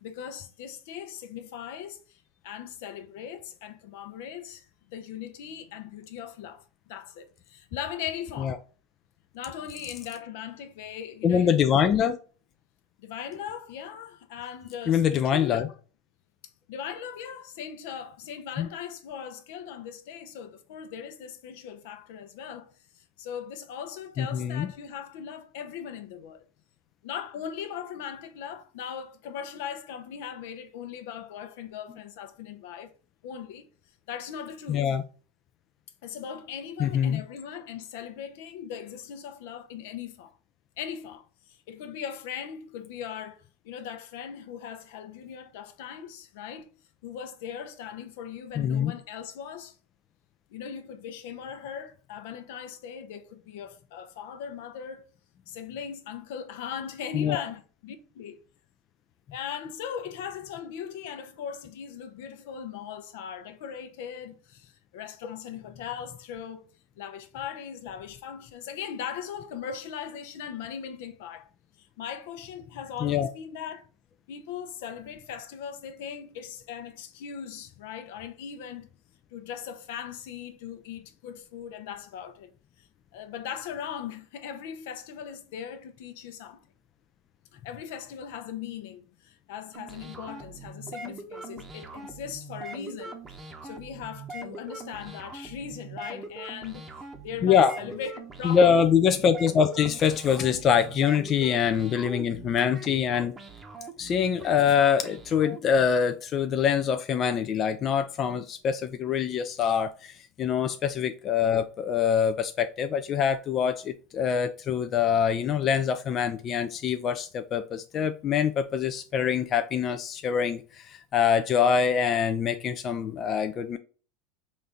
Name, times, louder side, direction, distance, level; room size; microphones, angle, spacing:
voice 1, 0.0-8.6 9.3-11.7 13.0-15.7 16.4-22.7 22.9-26.4 27.0-32.9 33.2-33.7 34.1-34.9 36.0-40.3 40.8-46.7 47.0-49.8 50.5-55.1 55.5-58.4 59.3-66.7 67.0-71.5 71.8-73.8 74.3-78.9 79.3-82.5 82.8-82.9 83.1-86.6 87.5-93.2 93.6-96.8 97.2-98.9, left 8 dB, 70° left, 0.7 m, -39 dB
voice 2, 11.2-12.2 14.9-15.7 18.6-18.7 24.2-24.7 34.7-35.0 36.8-37.2 48.6-48.9 57.1-57.4 73.0-73.3 97.4-97.8 98.4-103.3 104.0-123.8, left 7 dB, 35° left, 0.3 m, -24 dB
sound 1, 89.7-105.9, right 3 dB, 20° right, 0.8 m, -42 dB
4.1 x 2.6 x 3.4 m
supercardioid pair, 110°, 0 cm